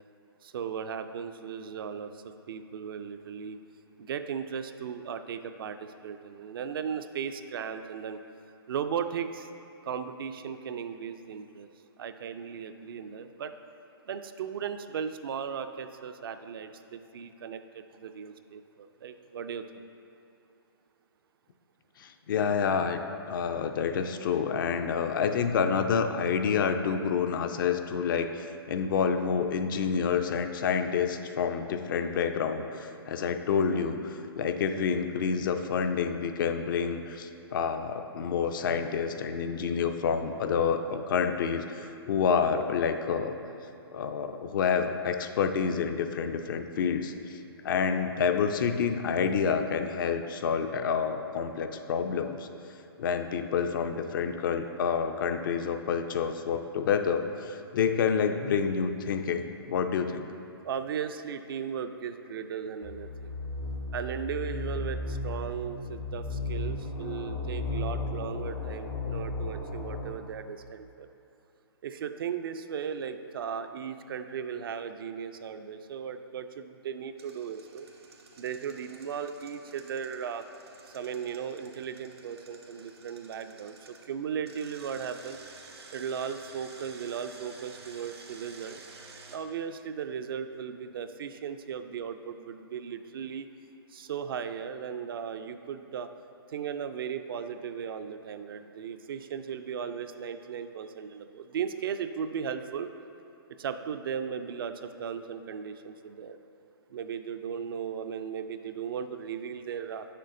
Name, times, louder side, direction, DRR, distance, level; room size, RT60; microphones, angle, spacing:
voice 1, 0.4-2.1 2.5-3.6 4.0-8.2 8.7-9.5 9.8-11.7 12.0-13.5 14.1-18.6 19.0-19.8 60.6-63.3 63.9-71.1 71.8-77.9 78.4-80.4 80.9-83.8 84.1-85.4 85.9-88.8 89.3-93.5 93.9-96.1 96.5-102.9 103.6-106.4 106.9-110.1, right 7 dB, 60° right, 9 dB, 0.4 m, -36 dB
voice 2, 22.0-23.0 23.3-43.4 43.9-47.4 47.6-52.5 53.0-60.3, left 6 dB, 55° left, 7 dB, 0.4 m, -28 dB
sound 1, 62.8-70.0, left 3 dB, 85° left, 1.5 m, -35 dB
Engine, 77.2-84.0 84.5-89.4, right 3 dB, 75° right, 0.9 m, -51 dB
7.3 x 6.6 x 2.6 m, 2.6 s
hypercardioid pair, 135°, 13 cm